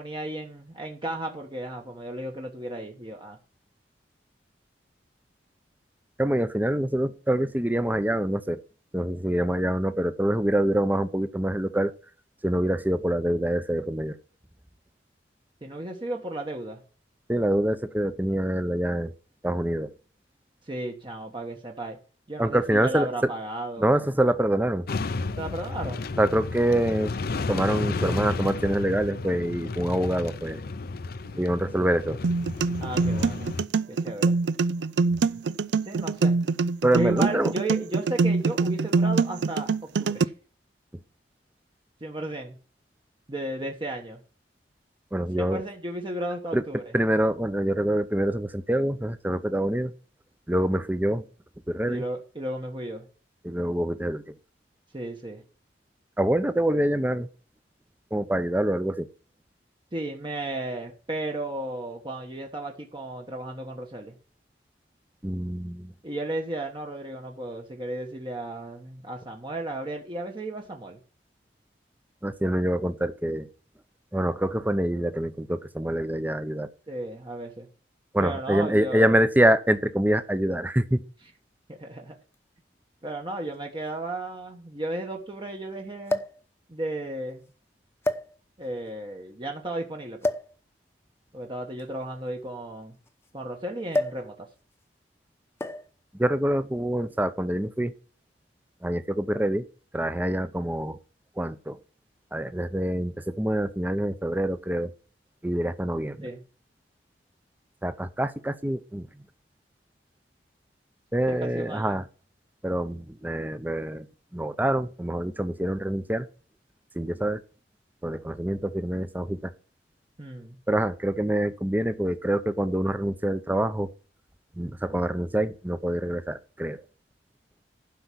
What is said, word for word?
ponía ahí en, en caja porque, ajá, pues me dio lío que lo tuviera ahí. Y yo, ah. Como, y al final nosotros tal vez seguiríamos allá, o no sé, no sé si seguiríamos allá o no, pero tal vez hubiera durado más un poquito más el local si no hubiera sido por la deuda esa de por medio. Si no hubiese sido por la deuda. Sí, la deuda esa que tenía él allá en Estados Unidos. Sí, chamo, para que sepáis. Yo no Aunque al sé si final él se, habrá se- pagado. no, eso se la perdonaron. ¿Te la perdonaron? O sea, creo que tomaron, su hermana tomó acciones legales, pues, y con un abogado, pues, pudieron resolver eso. Ah, qué bueno. Qué chévere. Sí, no sé. Pero en Yo verdad, igual, yo, yo sé que yo hubiese durado hasta octubre. cien por ciento. De, de este año. bueno, yo, cien por ciento yo hubiese durado hasta pri- pri- octubre. primero, bueno, yo recuerdo que primero se fue Santiago, ¿no? Se fue a Estados Unidos, luego me fui yo, fui Y, ready, lo- y luego me fui yo. y luego vos fuiste el último. Sí, sí. Abuela te volví a llamar como para ayudarlo o algo así. Sí, me... pero cuando yo ya estaba aquí con... trabajando con Roseli. Mm, Y yo le decía, no, Rodrigo, no puedo. Si queréis decirle a, a Samuel, a Gabriel. Y a veces iba Samuel. Así él me llegó a contar que, bueno, creo que fue Neily la que me contó que Samuel le iba ya a ayudar. Sí, a veces. Bueno, Pero ella, no, ella, ella me yo... decía, entre comillas, ayudar. Pero no, yo me quedaba... Yo desde octubre yo dejé de... eh, ya no estaba disponible, pues, porque estaba yo trabajando ahí con, con Roseli en remotas. Yo recuerdo que hubo, o sea, cuando yo me fui, allá fui a Copy Ready, trabajé allá como, ¿cuánto? A ver, desde, empecé como a finales de febrero, creo, y duré hasta noviembre. Sí, O sea, ca- casi, casi un año. sí, casi Eh, un año. ajá, pero me, me, me votaron, o mejor dicho, me hicieron renunciar, sin yo saber, por desconocimiento firmé esa hojita. Mm, Pero ajá, creo que me conviene porque creo que cuando uno renuncia del trabajo, mm, o sea, cuando renunciáis, no podéis regresar, creo.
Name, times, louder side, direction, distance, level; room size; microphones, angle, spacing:
voice 1, 0.0-3.4 15.6-16.8 20.6-22.0 22.3-23.9 25.4-26.1 31.2-31.7 32.8-33.6 33.9-34.4 35.8-36.4 36.9-39.7 40.0-40.3 42.0-42.6 43.3-44.2 45.3-46.8 51.9-53.1 54.9-55.4 59.9-64.1 66.0-71.0 76.9-77.7 78.2-79.2 81.7-82.2 83.0-86.2 86.7-87.5 88.6-90.3 91.3-92.9 93.3-94.5 106.2-106.4 111.3-112.0 120.2-120.6, right 1 dB, 30° right, 1.1 m, -34 dB
voice 2, 6.2-8.6 8.9-11.9 12.4-14.2 17.3-19.1 19.4-19.9 22.4-23.1 23.8-24.9 26.2-27.1 27.5-30.6 31.4-32.2 35.1-35.2 36.8-37.5 45.1-45.6 46.5-46.6 46.9-49.9 50.5-51.2 51.7-52.0 53.4-54.3 56.2-57.3 58.1-59.1 65.2-65.9 72.2-73.5 74.1-76.7 78.1-81.0 96.2-97.9 98.8-99.6 99.9-101.0 101.4-101.8 102.3-104.9 105.4-106.3 107.8-109.1 111.1-112.0 112.6-114.1 114.3-116.3 117.0-117.4 118.0-119.5 120.7-123.9 124.6-126.8, right 1 dB, 10° right, 0.7 m, -25 dB
sound 1, 24.9-33.6, left 3 dB, 55° left, 0.6 m, -32 dB
sound 2, 32.2-40.2, right 4 dB, 80° right, 0.5 m, -24 dB
sound 3, 82.3-82.4 83.5-83.6 83.9-84.0 86.1-86.5 87.3-87.5 88.0-88.7 90.2-90.6 91.7-93.3 93.9-94.3 94.6-94.8 95.6-96.0 96.9-97.2, left 1 dB, 15° left, 0.9 m, -30 dB
12.0 x 5.5 x 6.1 m
head